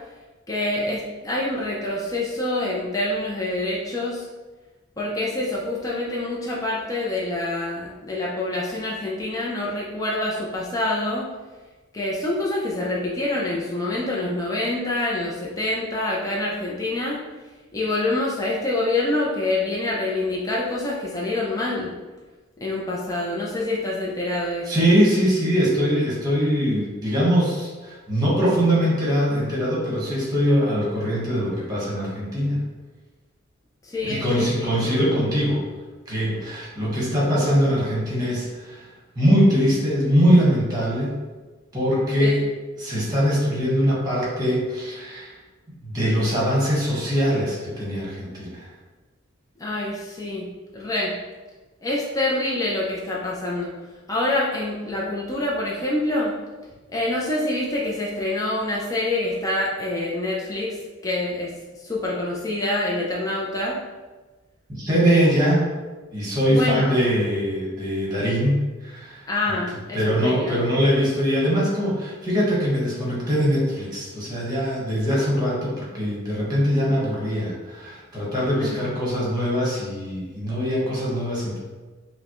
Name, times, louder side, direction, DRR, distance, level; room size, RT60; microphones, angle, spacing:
voice 1, 0.5-4.3 5.0-11.3 11.9-17.2 17.7-21.9 22.6-24.9 33.8-35.1 42.2-42.3 49.6-51.2 51.8-53.7 54.1-56.3 56.9-60.8 61.0-61.5 61.8-63.8 66.5-67.0 69.3-70.6 78.6-78.8, left 2 dB, 15° left, -4 dB, 0.5 m, -26 dB
voice 2, 24.7-32.6 34.0-35.6 36.1-38.9 39.1-41.1 41.7-42.5 42.8-45.4 45.8-48.7 64.7-65.7 66.1-69.6 69.9-81.6, equal, 20° right, -5 dB, 1.3 m, -22 dB
5.3 x 2.1 x 3.0 m, 1.3 s
head